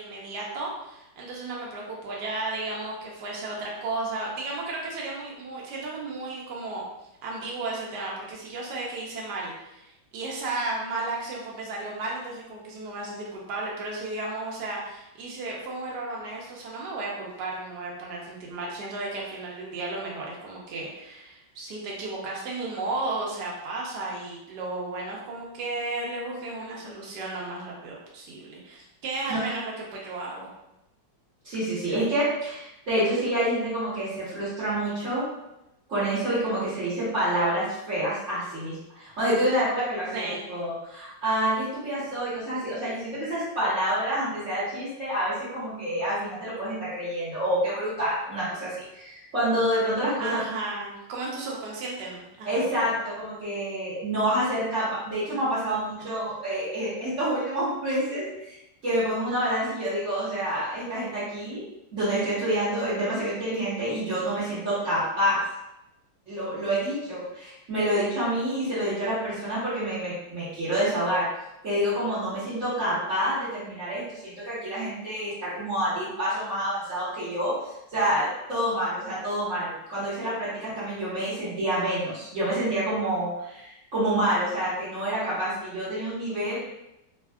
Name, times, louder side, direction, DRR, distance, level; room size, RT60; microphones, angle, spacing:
voice 1, 0.0-6.8 7.2-30.5 40.1-40.4 50.2-52.7, right 2 dB, 65° right, -3 dB, 1.1 m, -34 dB
voice 2, 31.4-35.2 35.9-50.4 52.4-58.6 58.8-61.6 61.9-65.4 66.3-71.3 71.6-77.5 77.9-86.6, right 1 dB, 45° right, -13 dB, 1.2 m, -28 dB
3.4 x 2.2 x 2.2 m, 0.88 s
omnidirectional pair, 2.3 m